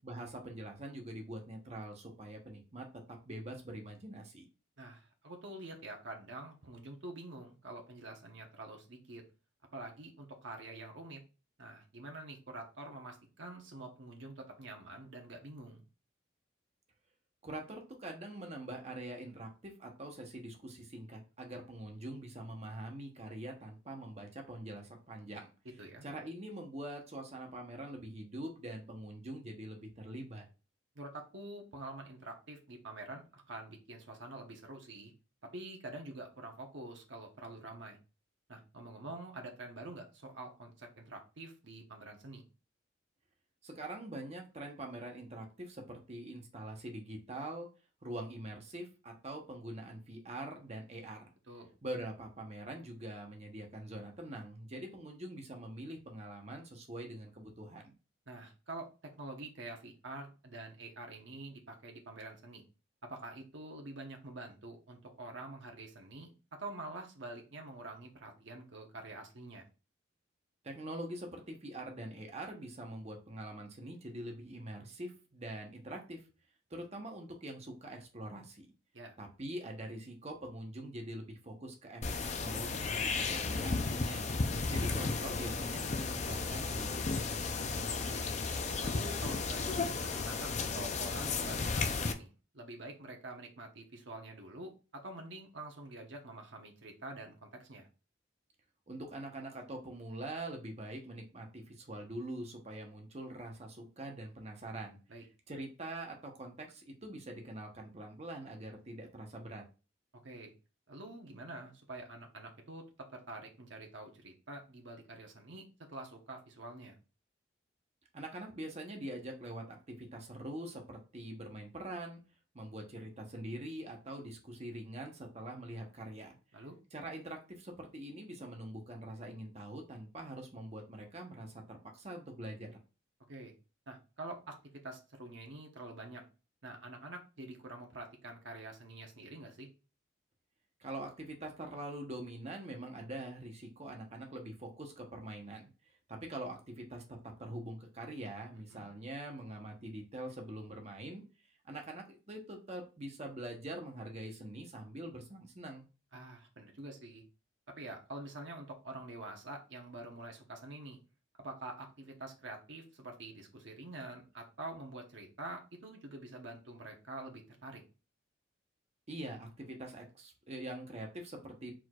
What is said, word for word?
Bahasa penjelasan juga dibuat netral supaya penikmat tetap bebas berimajinasi. Nah, aku tuh lihat ya kadang pengunjung tuh bingung kalau penjelasannya terlalu sedikit, apalagi untuk karya yang rumit. Nah, gimana nih kurator memastikan semua pengunjung tetap nyaman dan gak bingung? Kurator tuh kadang menambah area interaktif atau sesi diskusi singkat agar pengunjung bisa memahami karya tanpa membaca penjelasan panjang. Gitu ya. Cara ini membuat suasana pameran lebih hidup dan pengunjung jadi lebih terlibat. Menurut aku, pengalaman interaktif di pameran akan bikin suasana lebih seru sih, tapi kadang juga kurang fokus kalau terlalu ramai. Nah, ngomong-ngomong, ada tren baru nggak soal konsep interaktif di pameran seni? Sekarang banyak tren pameran interaktif seperti instalasi digital, ruang imersif, atau penggunaan V R dan A R. Betul. Beberapa pameran juga menyediakan zona tenang, jadi pengunjung bisa memilih pengalaman sesuai dengan kebutuhan. Nah, kalau teknologi kayak V R dan A R ini dipakai di pameran seni, apakah itu lebih banyak membantu untuk orang menghargai seni atau malah sebaliknya mengurangi perhatian ke karya aslinya? Teknologi seperti V R dan A R bisa membuat pengalaman seni jadi lebih imersif dan interaktif, terutama untuk yang suka eksplorasi. Ya. Tapi ada risiko pengunjung jadi lebih fokus ke efek teknologi. Jadi kurator biasanya sering menambahkan lebih baik mereka menikmati visualnya dulu atau mending langsung diajak memahami cerita dan konteksnya. Untuk anak-anak atau pemula, lebih baik menikmati visual dulu supaya muncul rasa suka dan penasaran. Baik. Cerita atau konteks itu bisa dikenalkan pelan-pelan agar tidak terasa berat. Oke, lalu gimana supaya anak-anak itu tetap tertarik mencari tahu cerita di balik karya seni setelah suka visualnya? Anak-anak biasanya diajak lewat aktivitas seru seperti bermain peran, membuat cerita sendiri, atau diskusi ringan setelah melihat karya. Lalu, cara interaktif seperti ini bisa menumbuhkan rasa ingin tahu tanpa harus membuat mereka merasa terpaksa untuk belajar. oke. Nah, kalau aktivitas serunya ini terlalu banyak, nah anak-anak jadi kurang memperhatikan karya seninya sendiri nggak sih? Kalau aktivitas terlalu dominan, memang ada risiko anak-anak lebih fokus ke permainan. Tapi kalau aktivitas tetap terhubung ke karya, misalnya mengamati detail sebelum bermain, anak-anak itu tetap bisa belajar menghargai seni sambil bersenang-senang. Ah, bener juga sih. Tapi ya, kalau misalnya untuk orang dewasa yang baru mulai suka seni nih, apakah aktivitas kreatif seperti diskusi ringan atau membuat cerita itu juga bisa bantu mereka lebih tertarik? Iya, aktivitas eks- eh, yang kreatif seperti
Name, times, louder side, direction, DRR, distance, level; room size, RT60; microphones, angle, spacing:
voice 1, 0.0-4.4 17.4-25.5 26.0-30.4 43.6-47.7 48.0-51.2 51.8-57.9 70.6-76.3 76.7-78.7 79.2-84.3 84.7-87.2 98.9-105.0 105.5-109.6 118.1-122.2 122.5-126.4 126.9-132.8 140.8-145.7 146.1-151.2 151.6-155.8 169.1-171.7, right 1 dB, 35° right, 2 dB, 0.9 m, -44 dB
voice 2, 4.8-9.2 9.7-11.2 11.6-15.8 25.8-26.0 30.9-35.1 35.5-38.0 38.5-42.4 51.5-51.7 58.3-58.9 59.2-62.6 63.0-66.3 66.6-69.6 78.9-79.1 87.5-88.4 88.8-92.3 92.5-97.9 105.1-105.2 110.2-110.5 110.9-117.0 126.5-126.8 133.3-133.5 133.9-134.6 134.8-136.2 136.6-139.7 148.7-148.9 156.1-157.2 157.8-161.0 161.4-167.8, right 2 dB, 70° right, 2 dB, 1.0 m, -47 dB
Quiet forest ambience some distant birds, 82.0-92.1, left 4 dB, 35° left, 0.5 m, -34 dB
4.6 x 4.2 x 2.4 m, 0.32 s
head